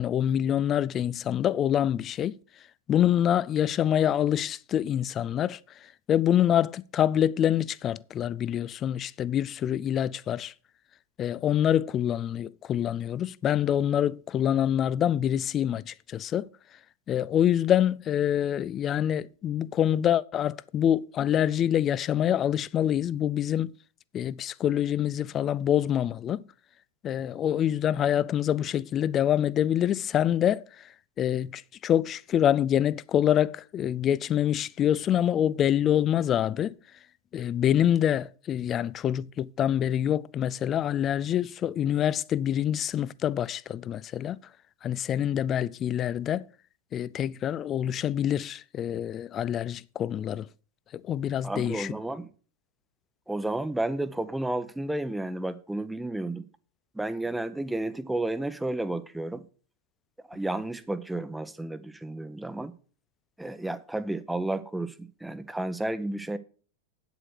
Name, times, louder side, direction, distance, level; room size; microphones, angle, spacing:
voice 1, 0.0-2.4 2.9-5.6 6.1-10.5 11.2-16.5 17.1-23.7 24.1-26.4 27.0-30.9 31.2-36.7 37.3-44.4 44.8-46.5 46.9-50.5 50.9-51.9, left 10 dB, 30° left, 0.4 m, -26 dB
voice 2, 51.4-52.3 53.3-56.5 56.9-59.4 60.3-62.7 63.4-66.4, right 2 dB, 5° right, 0.9 m, -32 dB
9.0 x 8.0 x 6.3 m
figure-of-eight pair, 90°, 0 cm